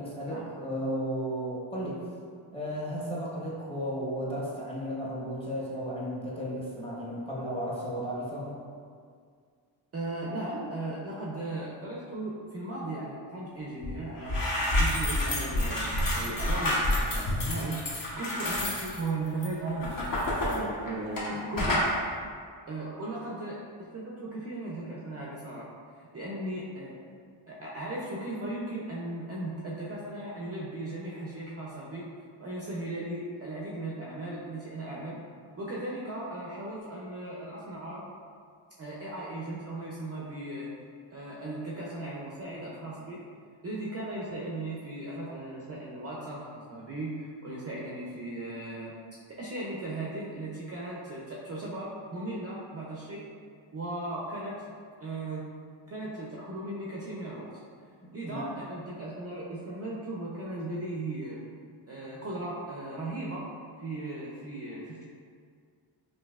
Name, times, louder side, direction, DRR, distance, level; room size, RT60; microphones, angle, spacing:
voice 1, 0.0-2.1 2.5-8.6 58.2-58.5, equal, 10° left, -7 dB, 0.7 m, -34 dB
voice 2, 9.9-14.4 14.7-17.8 18.2-21.8 22.7-27.0 27.5-32.1 32.4-35.2 35.6-38.0 38.8-40.7 41.1-43.2 43.6-48.9 49.4-53.2 53.7-54.6 55.0-55.5 55.8-57.5 58.1-61.4 61.9-63.4 63.8-65.0, right 2 dB, 35° right, -5 dB, 0.4 m, -37 dB
sound 1, 13.8-13.9 14.2-21.3 21.6-21.9, left 1 dB, 45° left, 0.8 m, -28 dB
5.4 x 2.6 x 2.3 m, 2.1 s
wide cardioid pair, 140°, 48 cm